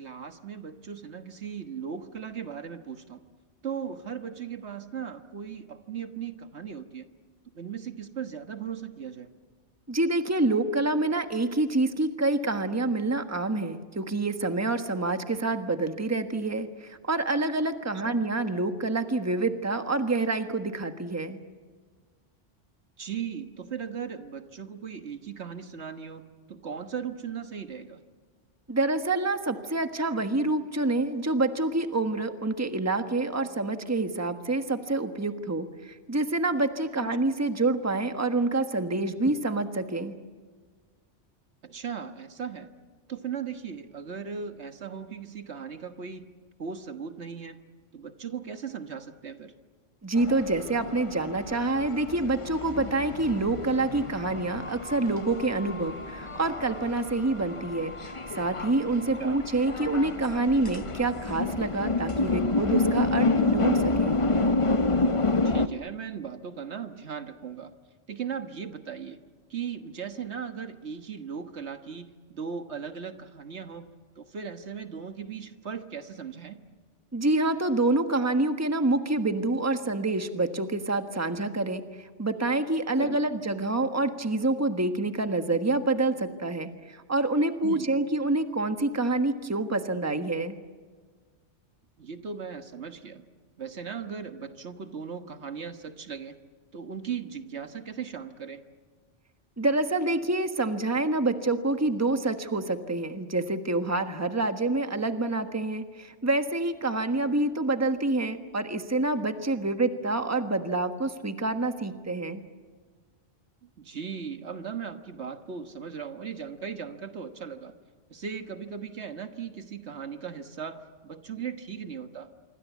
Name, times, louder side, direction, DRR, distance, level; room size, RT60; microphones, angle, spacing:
voice 1, 0.0-3.2 3.6-7.1 7.5-9.3 18.0-18.2 23.0-28.0 37.0-37.2 41.6-42.7 43.1-46.3 46.6-47.6 47.9-49.5 59.2-59.4 65.4-67.7 68.1-69.2 69.5-73.9 74.1-76.6 83.0-83.2 87.6-87.9 92.0-93.2 93.6-96.4 96.7-98.6 109.6-109.7 113.6-117.7 118.1-122.3, right 7 dB, 70° right, 8 dB, 1.7 m, -37 dB
voice 2, 9.9-21.4 28.7-40.1 50.0-64.2 77.1-90.6 99.6-112.4, right 2 dB, 15° right, 8 dB, 1.4 m, -27 dB
sound 1, 50.2-65.7, left 3 dB, 30° left, 0.9 m, -29 dB
26.5 x 24.5 x 8.3 m, 1.5 s
omnidirectional pair, 1.2 m